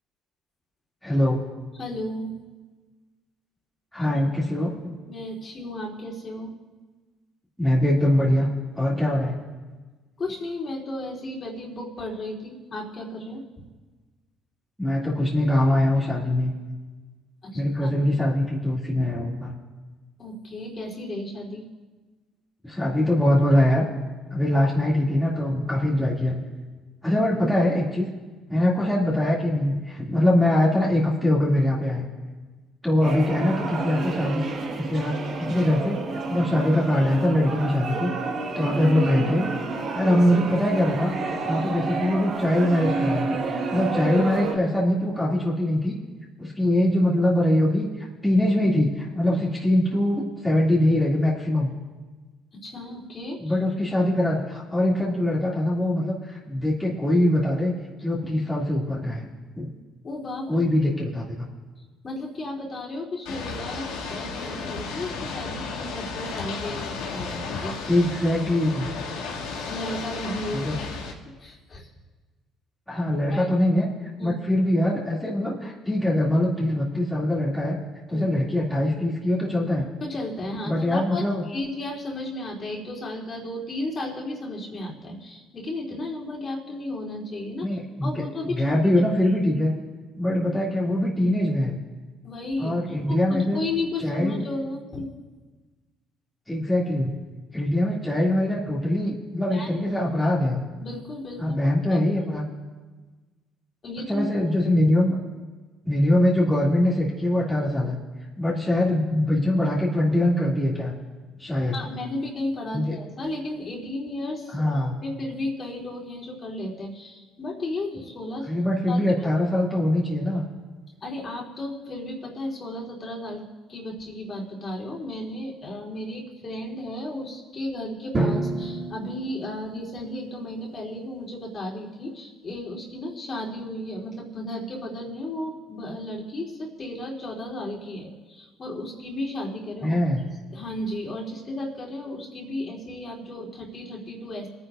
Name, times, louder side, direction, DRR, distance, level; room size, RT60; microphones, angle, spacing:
voice 1, 1.0-1.5 3.9-4.9 7.6-8.5 8.7-9.4 14.8-16.5 17.5-19.5 22.6-23.8 24.3-26.4 27.0-28.1 28.5-32.1 32.8-34.4 34.7-36.0 36.3-38.1 38.5-39.5 39.9-41.1 41.4-46.0 46.4-51.7 53.4-57.7 58.0-59.3 59.6-59.7 60.5-61.5 67.9-68.9 70.5-70.7 72.9-77.8 78.1-79.9 80.6-81.4 87.6-89.7 90.2-91.8 92.6-93.6 94.0-94.4 96.5-97.1 97.5-100.6 101.4-102.4 104.1-105.2 105.8-108.0 108.4-110.9 111.4-111.9 112.7-113.0 114.5-114.9 118.5-120.5 139.8-140.2, left 1 dB, 5° left, -6 dB, 2.5 m, -23 dB
voice 2, 1.8-2.4 4.1-4.2 5.1-6.5 10.2-13.6 17.4-17.9 20.2-21.7 38.6-38.7 52.5-53.5 60.0-60.9 62.0-67.8 69.7-70.7 71.4-71.9 73.3-73.5 74.2-74.4 78.1-78.2 80.1-87.7 88.0-88.8 89.3-89.4 92.2-92.7 93.1-95.1 99.5-99.8 100.8-101.6 101.9-102.0 103.8-104.5 111.7-118.5 118.9-119.2 121.0-123.4 123.7-140.0 140.5-144.5, left 1 dB, 40° left, -3 dB, 3.3 m, -34 dB
sound 1, 33.0-44.5, right 3 dB, 55° right, 1.6 m, -30 dB
Ocean / Boat Water vehicle, 63.3-71.1, left 4 dB, 90° left, 2.2 m, -33 dB
Drum, 128.1-130.1, right 2 dB, 35° right, 2.7 m, -28 dB
25.5 x 9.8 x 2.5 m, 1.3 s
supercardioid pair, 80°, 0 cm